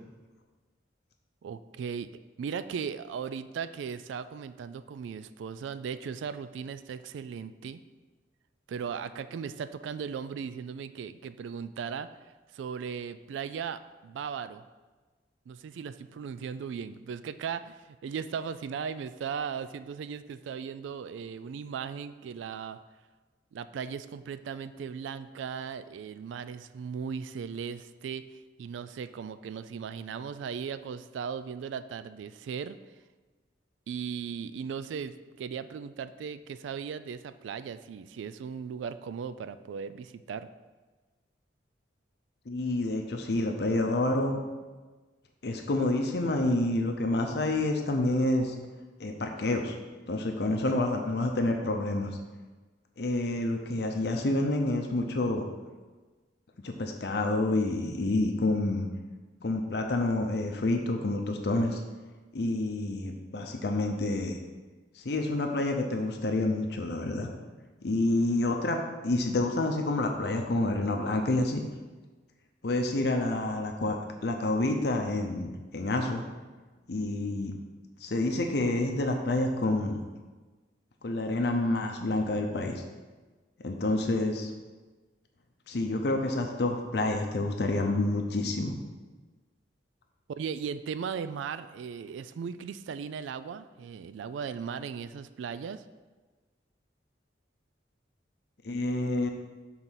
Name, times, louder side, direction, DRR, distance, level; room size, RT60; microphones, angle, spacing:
voice 1, 1.4-2.1 2.4-7.8 8.7-12.1 12.5-14.6 15.5-22.8 23.5-32.8 33.9-40.5 90.3-95.8, right 6 dB, 80° right, 13 dB, 0.3 m, -37 dB
voice 2, 42.5-44.4 45.4-48.6 49.0-49.8 50.1-52.1 53.0-55.4 56.6-58.9 59.4-61.8 62.3-64.4 64.9-67.3 67.8-68.8 69.0-71.6 72.6-74.0 74.2-76.2 76.9-77.5 78.0-80.0 81.0-82.8 83.6-84.5 85.7-88.7 98.6-99.3, left 2 dB, 60° left, 3 dB, 0.6 m, -28 dB
6.2 x 3.9 x 5.6 m, 1.3 s
head